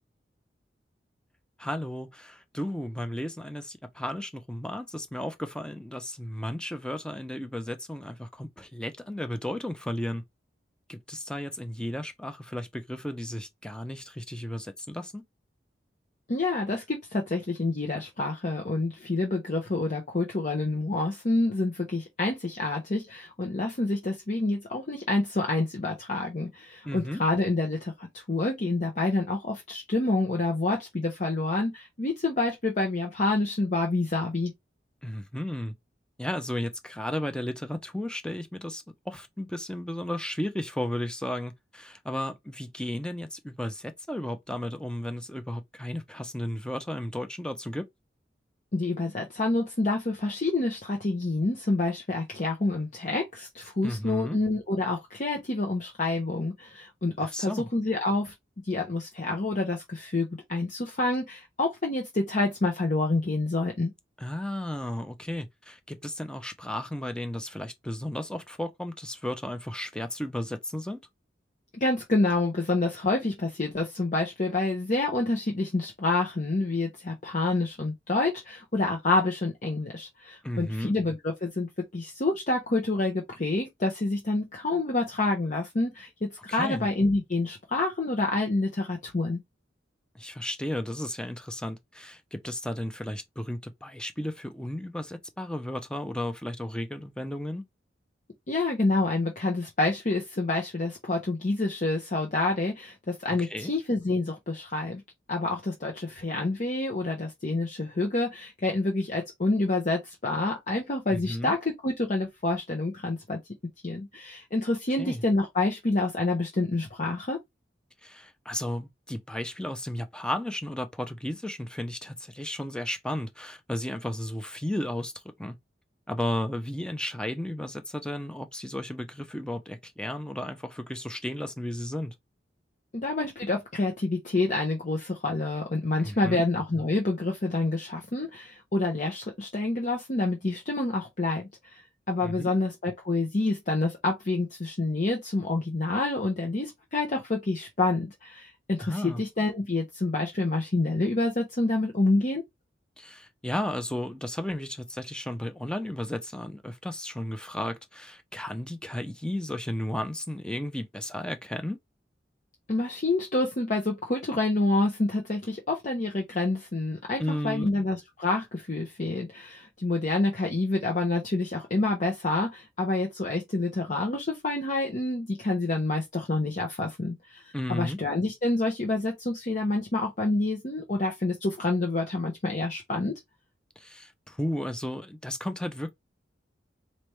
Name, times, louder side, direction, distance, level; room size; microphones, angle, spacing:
voice 1, 1.6-10.2 10.9-15.2 26.9-27.2 35.0-35.7 36.2-47.8 53.8-54.4 57.3-57.7 64.2-71.0 80.4-80.9 86.5-86.9 90.1-97.6 103.4-103.7 111.1-111.5 115.0-115.2 118.0-125.1 125.4-125.6 126.1-132.1 136.0-136.4 142.2-142.5 148.8-149.2 153.0-161.8 167.2-167.7 177.5-178.0 183.8-185.9, left 1 dB, 5° left, 0.6 m, -34 dB
voice 2, 16.3-34.5 48.7-58.3 58.6-63.9 71.7-89.4 98.5-105.0 105.3-113.4 113.8-117.4 132.9-152.4 162.7-183.1, left 2 dB, 45° left, 0.8 m, -28 dB
4.1 x 3.3 x 3.2 m
head